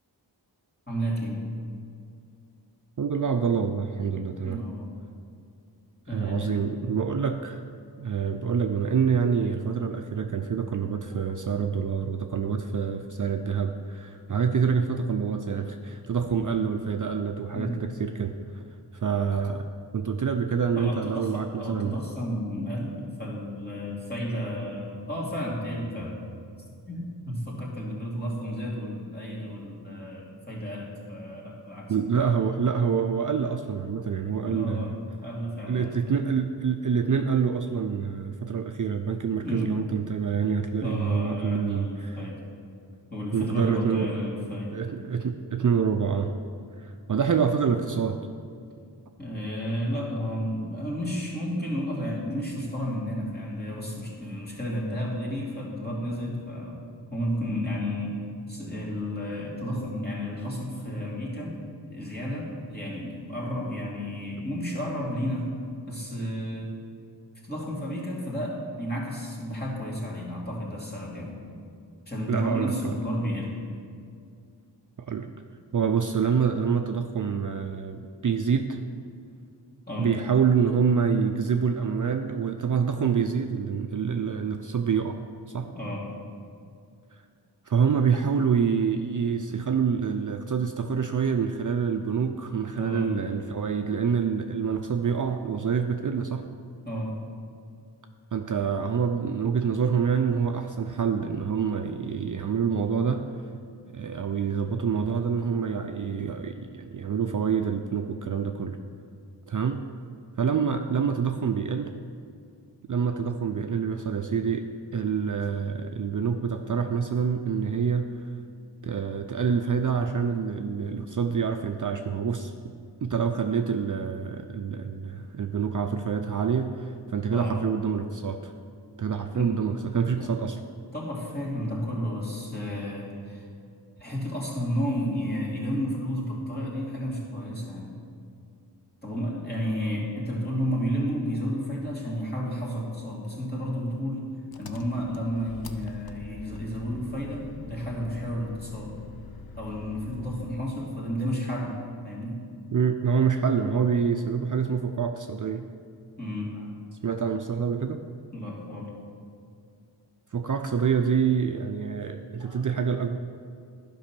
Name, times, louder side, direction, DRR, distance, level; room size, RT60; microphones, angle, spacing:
voice 1, 0.9-1.4 4.4-4.9 6.1-6.6 11.2-11.3 17.5-17.8 20.8-26.2 26.9-32.1 34.4-34.9 35.2-36.0 39.3-39.7 40.8-42.4 43.1-44.8 49.2-56.8 57.1-58.2 58.5-61.6 61.9-65.5 65.9-66.7 67.4-71.5 72.1-73.6 79.9-80.1 85.7-86.0 92.7-93.1 96.8-97.1 127.3-127.6 129.3-129.5 130.2-130.3 130.9-133.5 134.0-137.9 139.0-144.3 144.6-148.9 149.6-151.8 152.0-152.4 156.2-156.7 158.3-159.0 162.4-162.7, equal, 20° left, -5 dB, 2.6 m, -32 dB
voice 2, 3.0-4.6 6.1-7.6 8.0-18.6 18.9-22.0 31.9-35.0 35.7-42.2 43.3-44.2 44.7-46.4 46.8-48.2 72.3-73.0 75.0-75.3 75.7-78.8 80.0-85.2 85.5-85.7 87.7-96.5 98.3-103.2 103.9-108.8 109.5-109.8 110.4-111.9 112.9-118.3 118.8-122.5 123.0-128.5 129.0-130.6 152.7-155.6 157.0-158.0 160.3-163.2, right 6 dB, 50° right, 6 dB, 0.5 m, -26 dB
Engine, 144.5-150.8, left 4 dB, 60° left, 0.7 m, -44 dB
11.5 x 5.4 x 6.0 m, 2.3 s
wide cardioid pair, 80°, 43 cm